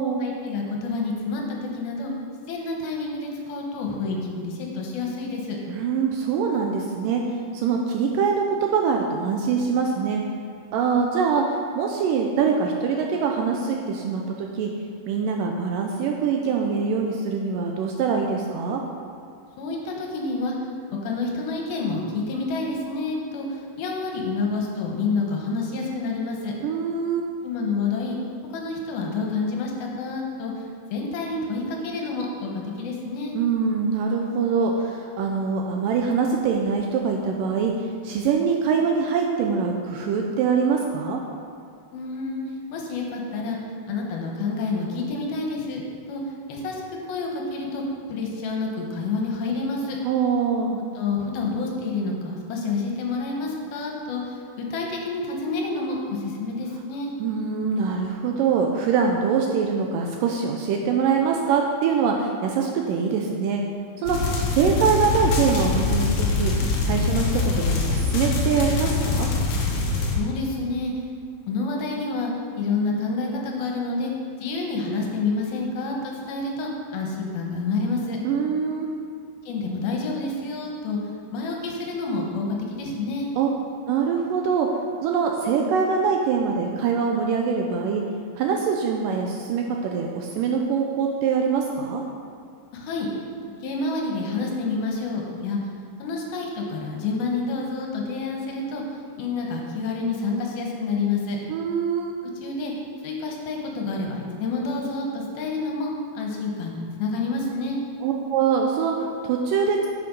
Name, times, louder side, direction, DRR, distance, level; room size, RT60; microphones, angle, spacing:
voice 1, 0.2-2.1 2.5-5.6 19.6-20.5 21.0-26.5 27.4-28.2 28.5-30.6 30.9-33.4 41.9-42.4 42.7-43.6 43.9-45.8 46.1-46.2 46.5-46.8 47.1-47.8 48.1-50.0 51.0-57.1 70.2-70.9 71.5-74.1 74.4-78.2 79.5-81.0 81.3-83.3 92.7-93.1 93.6-95.6 96.0-98.8 99.2-101.4 102.2-102.7 103.0-107.8, left 3 dB, 80° left, 0 dB, 3.0 m, -28 dB
voice 2, 5.7-7.2 7.5-10.2 10.7-14.7 15.1-18.8 26.6-27.2 33.4-41.2 50.0-50.8 57.2-63.6 64.0-64.2 64.5-66.5 66.8-69.3 78.2-78.9 83.4-83.5 83.9-84.7 85.0-88.0 88.4-92.0 101.5-102.1 108.0-109.9, right 6 dB, 80° right, 1 dB, 2.0 m, -24 dB
sound 1, 64.1-70.2, left 3 dB, 65° left, 2.3 m, -24 dB
8.5 x 7.7 x 5.3 m, 2.3 s
omnidirectional pair, 4.4 m